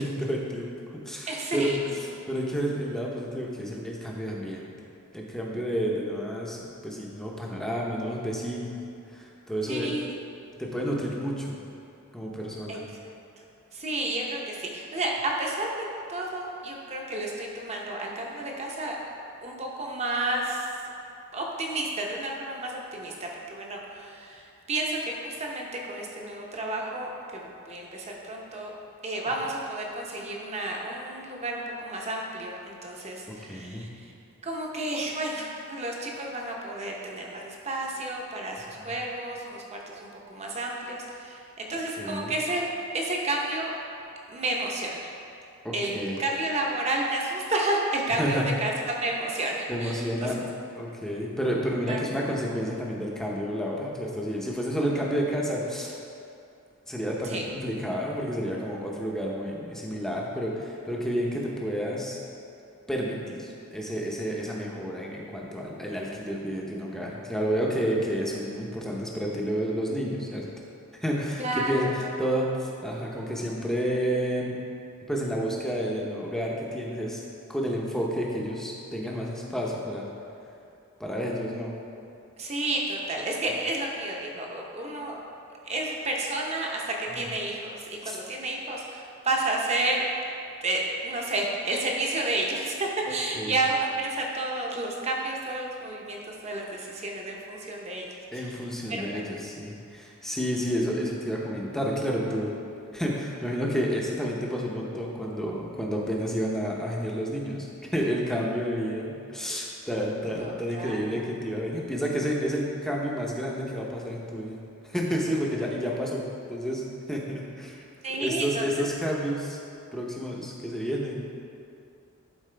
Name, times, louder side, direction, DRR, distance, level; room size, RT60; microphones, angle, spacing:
voice 1, 0.0-4.7 5.1-8.8 9.1-9.9 10.6-11.6 12.1-12.8 33.5-33.8 38.7-38.9 42.0-42.3 45.6-46.2 48.2-48.5 49.7-50.4 50.7-56.0 56.9-62.2 62.9-70.5 71.0-74.5 75.1-77.2 77.5-80.1 81.0-81.7 87.1-87.3 88.0-88.2 93.0-93.6 98.3-102.5 102.9-107.7 107.9-114.6 114.8-116.8 117.1-117.8 118.2-119.6 119.9-121.4, equal, ahead, -3 dB, 0.7 m, -30 dB
voice 2, 1.3-1.7 9.7-10.1 12.7-12.8 13.7-15.1 15.4-19.0 19.4-20.7 21.3-28.7 29.0-33.9 34.4-42.7 42.9-43.7 44.3-45.1 45.7-48.7 49.0-50.3 51.9-52.0 57.3-57.4 71.4-71.8 82.4-85.2 85.7-90.1 90.6-98.1 98.3-98.5 98.9-99.2 110.4-111.0 118.0-118.6, right 2 dB, 30° right, -1 dB, 0.8 m, -31 dB
11.0 x 4.3 x 3.3 m, 2.6 s
head